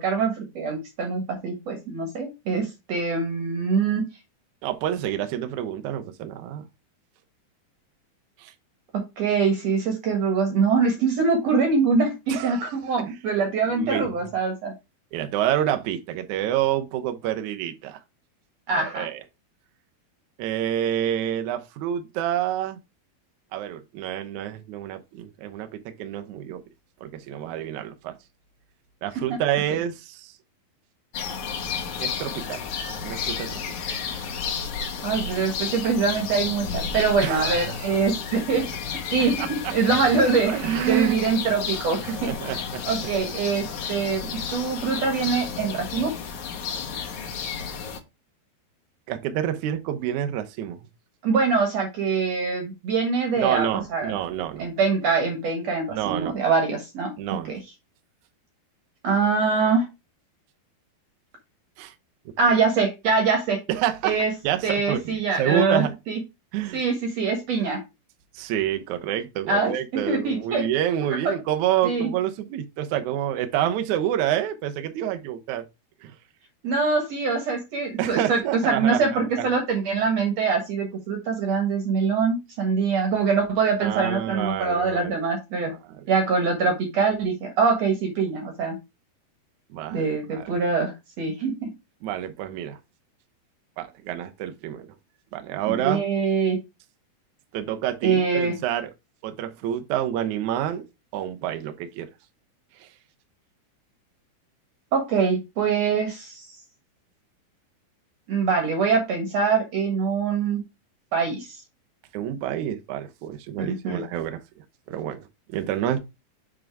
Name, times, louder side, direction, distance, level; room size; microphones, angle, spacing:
voice 1, 0.0-4.1 8.9-14.7 18.7-19.1 35.0-38.7 39.1-40.5 40.9-42.3 42.9-46.1 51.2-54.1 54.6-57.1 57.5-57.6 59.0-59.9 62.4-63.6 64.0-64.3 64.6-66.2 66.7-67.8 69.5-69.7 70.0-70.6 71.2-71.3 71.8-72.1 76.6-85.7 86.1-88.8 89.9-91.7 95.6-96.6 98.0-98.5 104.9-106.4 108.3-110.6 111.1-111.5 113.6-114.0, right 5 dB, 55° right, 2.0 m, -24 dB
voice 2, 4.6-6.7 8.4-8.5 12.3-12.8 13.1-13.2 13.7-14.1 15.1-18.0 18.7-19.2 20.4-22.8 23.5-26.6 27.0-28.1 29.0-30.4 32.0-32.6 32.9-33.6 37.2-37.9 39.2-40.0 40.5-41.2 42.0-42.8 49.1-50.9 53.4-54.7 55.9-56.4 57.2-57.6 61.8-61.9 63.7-64.1 64.4-66.0 66.5-66.8 68.3-75.7 76.0-76.1 78.0-79.5 83.8-85.2 85.6-86.1 89.7-90.1 90.4-90.5 92.0-92.8 93.8-94.9 95.3-96.0 97.5-98.9 99.2-100.8 101.1-102.1 102.8-102.9 112.1-114.4 114.9-116.0, right 11 dB, 80° right, 1.7 m, -28 dB
sound 1, 31.1-48.0, left 6 dB, 60° left, 2.3 m, -32 dB
7.4 x 3.7 x 4.6 m
omnidirectional pair, 4.6 m